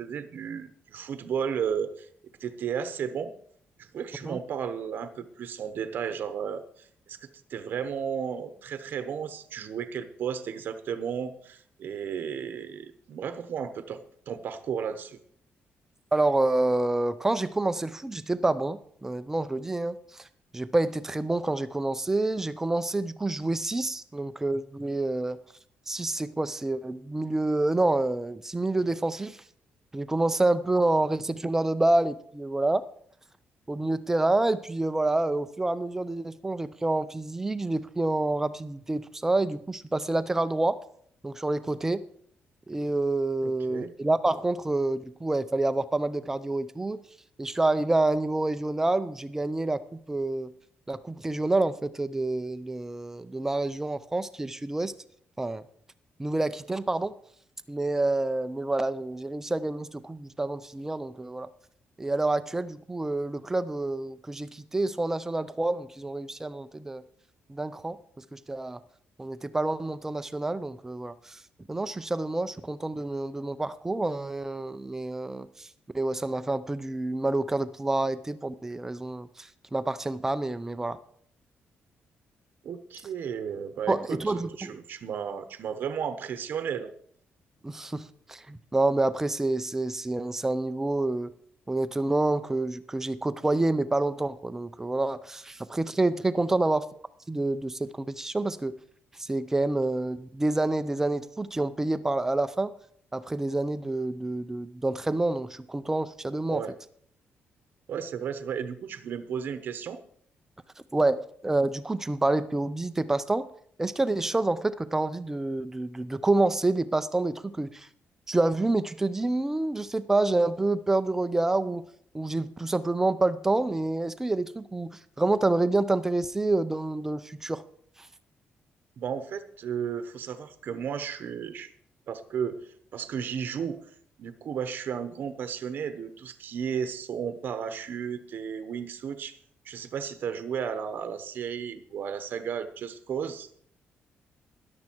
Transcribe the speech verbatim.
faisais du, du football euh, et que tu étais assez bon, je voulais que tu m'en Mhm. parles un peu plus en détail. Genre, euh, est-ce que tu étais vraiment très très bon? Si tu jouais quel poste exactement? Et raconte-moi un peu ton, ton parcours là-dessus. Alors, euh, quand j'ai commencé le foot, j'étais pas bon. Honnêtement, je le dis, hein. J'ai pas été très bon quand j'ai commencé. J'ai commencé, du coup, je jouais six. Donc, euh, je jouais euh, six, c'est quoi? C'est euh, milieu. euh, non, euh, c'est milieu défensif. J'ai commencé un peu en réceptionneur de balles et puis euh, voilà, au milieu de terrain. Et puis euh, voilà, euh, au fur et à mesure des échelons, j'ai pris en physique, j'ai pris en rapidité et tout ça. Et du coup, je suis passé latéral droit, donc sur les côtés. Et, Ok. euh, et là, par contre, euh, du coup, ouais, il fallait avoir pas mal de cardio et tout. Et je suis arrivé à un niveau régional où j'ai gagné la coupe, euh, la coupe régionale en fait de, de, de ma région en France, qui est le Sud-Ouest, enfin Nouvelle-Aquitaine, pardon. Mais, euh, mais voilà, j'ai j'ai réussi à gagner cette coupe juste avant de finir, donc euh, voilà. Et à l'heure actuelle, du coup, euh, le club euh, que j'ai quitté sont en National trois, donc ils ont réussi à monter de- d'un cran parce que j'étais à- on n'était pas loin de monter en National, donc euh, voilà. Maintenant, je suis fier de moi, je suis content de, mon de mon parcours, euh, mais, euh, mais ouais, ça m'a fait un peu du mal au cœur de pouvoir arrêter pour des raisons qui m'appartiennent pas, mais, mais voilà. Ok, bah Toi- Et toi, écoute, du coup? tu, tu m'as, tu m'as vraiment impressionné là. Non, mais après, c'est, c'est, c'est un, c'est un niveau, euh, honnêtement, que, je- que j'ai côtoyé, mais pas longtemps, quoi. Donc, euh, voilà. Après, très, très content d'avoir fait partie de, de cette compétition parce que c'est quand même euh, des années, des années de foot qui ont payé par, à la fin, après des années de, de, de- d'entraînement. Donc, je suis content, je suis fier de moi, en Ouais, fait. ouais, c'est vrai, c'est vrai. Et du coup, tu voulais me poser une question? Ouais, euh, du coup, tu me parlais de tes hobbies, tes passe-temps. Est-ce qu'il y a des choses, en fait, que tu as envie de, de, de, de commencer, des passe-temps, des trucs que tu as vus, mais tu te dis, hmm, je sais pas, j'ai un peu peur du regard ou, ou j'ai tout simplement pas le temps, mais est-ce qu'il y a des trucs où vraiment tu aimerais bien t'intéresser euh, dans, dans le futur? Bah en fait, euh, faut savoir que moi, je suis, je- parce que, parce que j'y joue, du coup, bah, je suis un grand passionné de tout ce qui est saut en parachute et wingsuit. Je sais pas si tu as joué à la, à la série ou à la saga Just Cause.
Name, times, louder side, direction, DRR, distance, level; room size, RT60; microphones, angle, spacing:
voice 1, 0.0-2.1 2.4-3.3 3.8-7.2 7.5-14.0 14.3-15.2 43.4-43.9 82.6-86.9 96.4-96.5 106.5-106.7 107.9-110.0 129.0-131.7 132.1-133.9 134.2-139.4 139.6-143.5, right 7 dB, 50° right, 11 dB, 0.9 m, -34 dB
voice 2, 16.1-20.2 20.5-25.4 25.9-29.4 29.9-32.8 33.7-40.8 41.2-42.0 42.7-47.0 47.4-50.5 50.9-54.9 55.4-55.6 56.2-57.1 57.7-61.5 62.0-67.0 67.5-68.0 68.3-68.8 69.2-71.4 71.7-75.7 75.9-81.0 83.9-84.8 87.6-91.3 91.7-96.9 97.3-98.8 99.2-102.7 103.1-106.6 110.9-113.5 113.8-117.9 118.3-121.8 122.1-127.6, right 2 dB, 10° right, 12 dB, 0.5 m, -28 dB
13.5 x 11.0 x 4.5 m, 0.63 s
cardioid pair, 175°, 4 cm